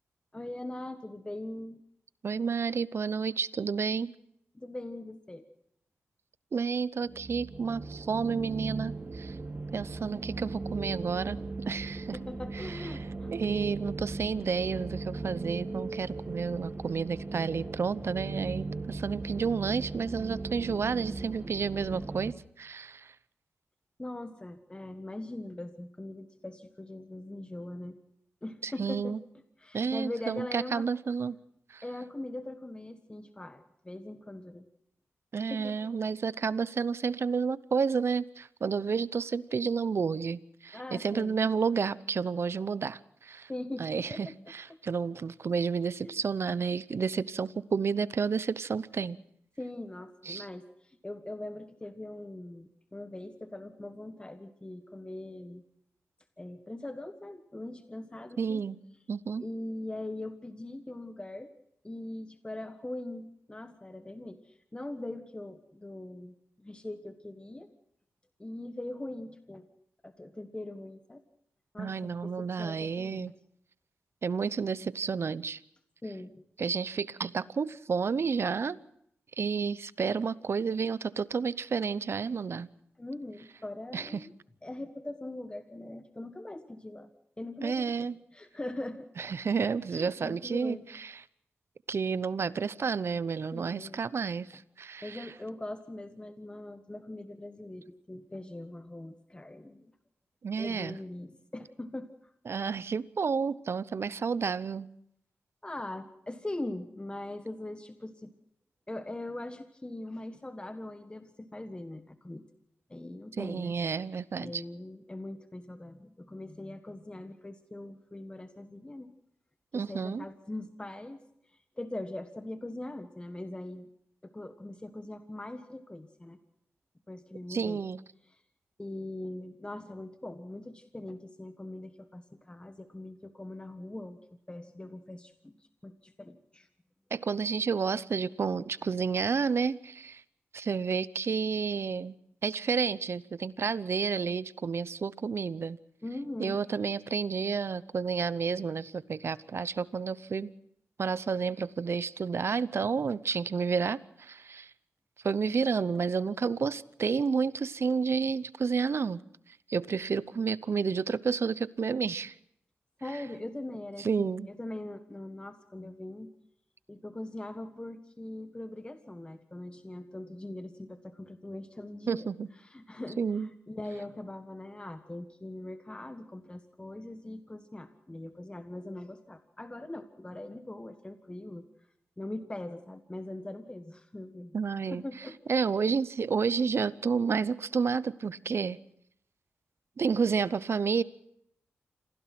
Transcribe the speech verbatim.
Oi, Ana, tudo bem? Oi, Mari, boa noite, tudo bem? Tudo bem, e você? Bem, tô aqui com uma fome, menina, pensando o que que eu vou comer agora. E não tô sem ideias do que eu fazer, não quero comer uma comida que tá ali pronta, né? Aí tô pensando em pedir um lanche, mas eu já tô enjoada de sempre pedir a mesma coisa. Nossa, é, imagina mesmo, comida de fast food às vezes enjoa, né? Sim, Na é, verdade, então ela que é acaba uma, sendo. é a comida pra comer, assim, tipo, ah, de vez em quando, né? É, mas acaba sendo sempre a mesma coisa, né? Quando eu vejo, eu tô sempre pedindo hambúrguer. E Ah, sempre no sim, mesmo lugar, porque eu não gosto de mudar. sim. Aí, porque eu não com medo de me decepcionar, né? E decepção com comida é a pior decepção que tem. Sim, nossa, demais. Eu, eu lembro que teve um, uma vez que eu tava com uma vontade de comer é, prançadão, sabe? Lanche prensado, assim. Sim. Uhum. E aí eu pedi de um lugar e, tipo, era ruim. Nossa, era bem ruim. Não veio o que eu, do recheio que eu queria e veio ruim, tipo, a- o tempero ruim, sabe? Ai, Nossa, não, não dá. decepciona bastante. É, é muito decepcionante. Sim, Porque a gente fica, tá com fome já e espera uma coisa e vem outra totalmente diferente. Ai, não dá. uhum. Fora a reputação do lugar também, né? Tipo, eu nunca mais pedi lá. Eu nunca mais voltei. É, você já sabe Muito que, ruim. que não vai prestar, né? Melhor não Sim. arriscar mais. Mas eu, eu gosto mesmo é de uma, de uma comida brasileira, assim, feijão, arroz, carne, É. legumes. Ah, que bom. Então, você é mais saudável. Ah, sim, mas às vezes, tipo, se... eu, eu acho que o mais saudável ainda é você fazer, né, a comida. Aí não tem, né? Sim, é verdade. Aí é muito mais saudável. Eu comecei a cozinhar depois que eu fui morar sozinha, né? Que eu saí da casa Uhum. dos meus pais. Quer dizer, eu já sabia cozinhar antes, né? Mas aí eu co- comecei a cozinhar com mais frequência, né? Depois que me mudei. Sim, E, nossa, é muito bom, muito diferente, assim, a comida que eu faço em casa e a comida que eu como na rua ou que eu peço de algum fast food. Muito diferente. é quando a gente gosta de, co- de cozinhar, né? Você vê que é diferente, você tem prazer ali de comer a sua comida. Eu Uhum. também aprendi a cozinhar mesmo, né? Para pegar a prática quando eu fui morar sozinha para poder estudar, então eu tinha que me virar. Foi me virando, mas eu nunca gostei muito, assim, de, de cozinhar, não. Eu prefiro comer comida de outra pessoa do que comer a minha. Sério, eu também era assim. Eu Sim. também, no, no- nossa, quando eu vim, e que eu cozinhava porque, por obrigação, né? Tipo, eu não tinha tanto dinheiro assim pra estar comprando lanche todo dia. Sim. E aí eu acabava, né? Ah, tenho que ir no mercado, comprar as coisas e cozinhar. E aí eu cozinhava, mas eu não gostava. Agora não, agora é de boa, é tranquilo. Não me pesa, sabe? Mas antes era um peso. Meu Deus. Ai, é, hoje, em si- hoje já estou mais acostumada, porque tem que cozinhar para a família.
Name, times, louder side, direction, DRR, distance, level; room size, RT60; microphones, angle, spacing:
voice 1, 0.3-1.8 4.5-5.4 12.1-13.3 24.0-28.0 28.4-29.2 29.6-30.9 31.8-34.7 35.5-35.8 40.7-41.4 43.5-44.3 46.0-46.2 49.6-55.6 56.4-58.6 59.4-61.5 61.8-67.7 68.4-69.7 70.0-71.2 71.7-73.3 76.0-76.4 83.0-84.3 84.6-87.1 87.4-89.1 89.9-90.9 93.5-94.0 95.0-99.9 100.6-102.1 105.6-108.3 108.9-112.4 112.9-113.7 114.4-119.1 119.7-121.2 121.8-123.9 124.2-126.4 127.1-127.8 128.3-128.4 128.8-134.2 134.5-136.7 146.0-146.6 163.0-166.3 166.9-172.3 172.6-181.6 182.2-184.6 184.9-185.4, left 1 dB, 20° left, 8 dB, 1.5 m, -41 dB
voice 2, 2.2-4.1 6.5-9.4 9.7-11.4 11.6-12.2 12.5-12.9 13.3-23.1 28.6-29.2 29.7-31.4 31.7-31.8 35.3-43.5 43.8-49.2 50.3-50.5 58.4-58.8 59.1-59.4 71.8-73.3 74.2-75.6 76.6-78.8 79.4-82.7 83.9-84.1 87.6-88.2 89.2-91.1 91.9-95.3 100.4-101.0 102.5-104.9 113.4-114.6 119.7-120.2 127.5-128.0 137.1-140.2 140.5-142.1 142.4-145.8 146.4-150.5 151.0-154.7 155.2-159.2 159.7-162.3 164.0-164.5 172.1-172.5 173.2-173.5 184.5-185.0 185.5-188.8 190.0-191.0, right 5 dB, 60° right, 18 dB, 0.8 m, -30 dB
sound 1, 7.0-22.3, right 3 dB, 35° right, 1.9 m, -38 dB
26.5 x 16.5 x 6.0 m, 0.74 s
cardioid pair, 50°, 5 cm